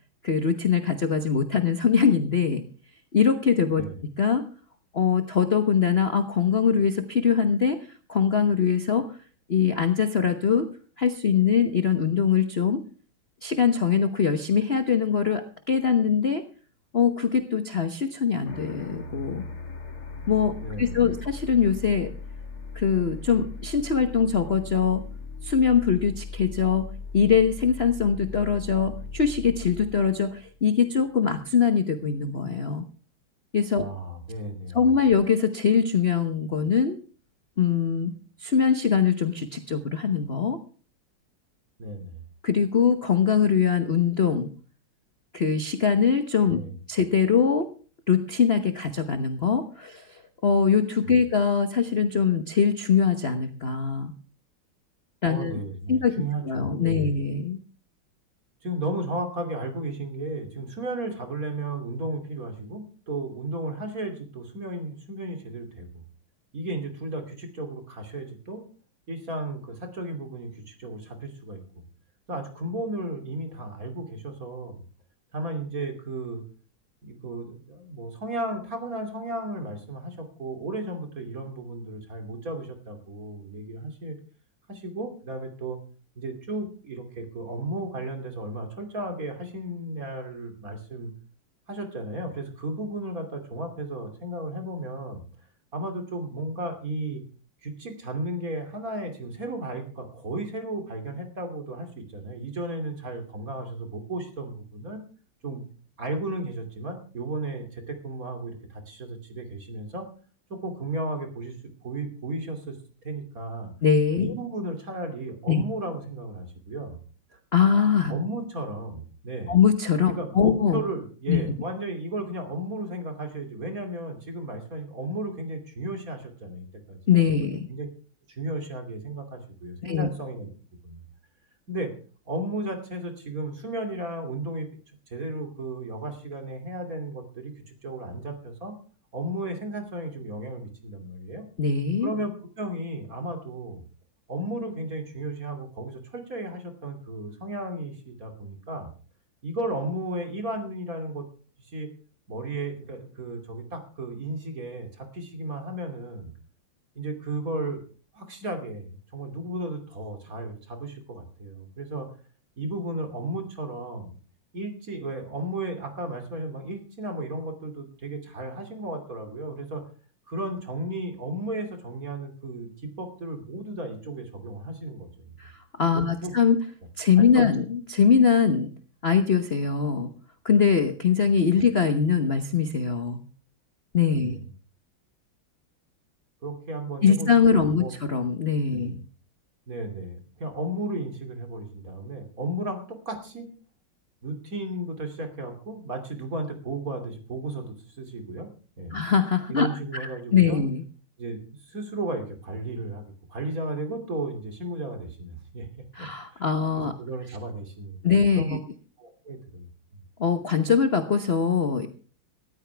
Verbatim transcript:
그 루틴을 가져가지 못하는 성향인데 이렇게 돼 네. 버리니까 어 더더군다나 아 건강을 위해서 필요한데 건강을 위해서 이 앉아서라도 할 수 있는 이런 운동을 좀 시간 정해 놓고 열심히 해야 되는 거를 깨닫는데 어 그게 또 잘 실천이 안 되고 뭐 그래서 네. 사실은 요새 그 좀 "신체 활동 적어져. 수면 불규칙해져. 일의 생산성도 떨어져. 휴식의 질도 떨어져." 이게 쪼끔 악순환이 되고 있는 거예요. 그래서 아 네네. 정말 여기에서 제일 중요한 거는 음 수면 시간을 좀 규칙적으로 하는 거. 네네. 그리고 건강을 위한 운동 그 시간을 좀 네. 제대로 루틴하게 가져가는 거. 어 요 두 네. 개가 사실은 좀 제일 중요하지 않을까라는 아 네. 좀 생각이 들어요. 중요하죠. 예. 네. 지금 너무 정확하게 알고 계신 게 지금 수면을 잡으려면 운동은 필요하시고 또 운동을 하셔야지 또 수면이 수면이 제대로 되고 이게 인제 둘 다 규칙적으로 가셔야지 또 일상 그 사적인 부분이 규칙적으로 잡힐 수가 있고 또 아주 근본을 이미 다 알고 계셔서 다만 인제 그 이 그 뭐 성향 타고난 성향을 말씀을 하셨고 오래전부터 이런 부분들을 잘 못 잡으셨다고 얘기를 하실 하시고 그다음에 또 인제 쭉 이렇게 그 업무 관련돼서 얼마나 철저하게 하시냐를 말씀하셨잖아요. 그래서 그 부분을 갖다 종합해서 생각을 해 보면 아마도 좀 뭔가 이 규칙 잡는 게 하나의 지금 새로 발 그러니까 거의 새로 발견했다고도 할 수 있잖아요. 이전에는 잘 건강하셔서 못 보시던 부분을 좀 알고는 계셨지만 요번에 재택근무하고 이렇게 다치셔서 집에 계시면서 쪼끔 극명하게 보실 수 보이 보이셨을 테니까 이 네. 부분을 차라리 네. 업무라고 생각을 하시고요. 아. 업무처럼 네. 업무처럼? 그러니까 어. 목표를 예 네. 완전히 이걸 그냥 업무로 생각하셔야지 왜냐하면 지금 말씀하신 업무를 굉장히 중요시 하셨잖아요 이때까지. 업무를 네. 굉장히 중요시하게 생각하시고요 네. 생산성 있는 부분을. 근데 업무 자체에서 지금 수면이랑 운동이 저 제대로 그 여가 시간에 해야 되는 것들이 규칙적으로 안 잡혀서 업무의 생산성에 좀 영향을 미친단 말이에요. 네. 그러면 분명히 아마도 업무를 굉장히 중요시하고 거기서 철저히 하셨던 그 성향이시다 보니까 이걸 업무의 일환이라는 것이 머리에 그러니까 그 저기 딱 그 인식에 잡히시기만 하면은 인제 그걸 확실하게 정말 누구보다도 더 잘 잡으실 것 같아요. 그래서 이 부분을 업무처럼 일지 왜 업무에 아까 말씀하신 막 일지나 뭐 이런 것들도 되게 잘하신 것 같더라고요. 그래서 그런 정리 업무에서 정리하는 그 기법들을 모두 다 이쪽에 적용을 하시는 거죠. 아 목표 참 달성 재미난 재미난 아이디어세요. 근데 굉장히 일리가 있는 말씀이세요. 네. 네. 그렇게 한번 해 일상을 보시고 뭐 업무처럼. 네. 네. 네네. 그냥 업무로 인식을 해 버리신 다음에 업무랑 똑같이 루틴부터 시작해 갖고 마치 누구한테 보고하듯이 보고서도 쓰시고요. 예. 이런 식으로 해 가지고서 네. 이제 스스로가 이렇게 관리를 하게끔 관리자가 되고 또 인제 실무자가 되시는 예. 그래서 아. 그거를 잡아내시는 예 그런 네. 방법이 생각이 들어요. 음. 어 관점을 바꿔서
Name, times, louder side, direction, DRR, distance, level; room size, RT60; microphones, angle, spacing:
voice 1, 0.2-2.6 3.1-4.4 4.9-7.8 8.1-9.2 9.5-10.7 11.0-12.8 13.4-16.4 16.9-19.4 20.3-22.1 22.7-25.0 25.4-26.8 27.1-32.8 33.5-33.9 34.7-37.0 37.6-38.1 38.4-40.6 42.4-44.5 45.3-46.6 46.9-47.7 48.1-54.1 55.2-55.6 55.9-56.1 56.4-57.6 113.8-114.3 115.5-115.6 117.5-118.1 119.5-120.8 121.3-121.4 127.1-127.7 129.9-130.1 141.6-142.1 175.4-175.5 175.8-176.6 177.0-178.7 179.0-180.1 180.4-183.2 183.9-184.4 187.0-189.0 198.9-199.7 199.9-200.8 205.9-206.9 208.0-208.6 210.2-211.9, left 6 dB, 40° left, 7 dB, 1.0 m, -22 dB
sound 1, 18.5-31.2, left 4 dB, 85° left, 3.5 m, -38 dB
voice 2, 20.6-21.1 33.7-34.8 41.8-42.2 46.5-46.8 51.0-51.1 55.2-57.1 58.6-66.0 66.5-68.6 69.1-71.6 72.3-74.8 75.3-76.4 77.0-84.2 84.7-85.8 86.2-91.1 91.7-95.2 95.7-97.2 97.6-105.0 105.4-105.7 106.0-110.1 110.5-111.5 111.8-112.8 113.0-113.7 114.2-117.0 117.3-117.4 118.1-119.5 120.2-127.4 127.7-127.9 128.3-130.5 130.8-131.0 131.7-131.9 132.3-134.7 135.1-138.7 139.1-141.5 142.0-143.8 144.3-148.9 149.4-151.2 151.7-151.9 152.3-156.3 156.9-157.8 158.1-162.1 162.6-164.1 164.5-169.8 170.3-175.3 175.9-176.3 177.2-177.5 184.1-184.5 186.4-187.9 188.7-189.0 189.7-193.5 194.2-198.5 198.8-199.0 199.5-200.7 201.2-205.7 206.0-206.4 206.8-208.6 209.0-209.7 209.9-210.0, right 1 dB, 40° right, 5 dB, 3.2 m, -34 dB
18.5 x 14.5 x 3.4 m, 0.39 s
omnidirectional pair, 2.3 m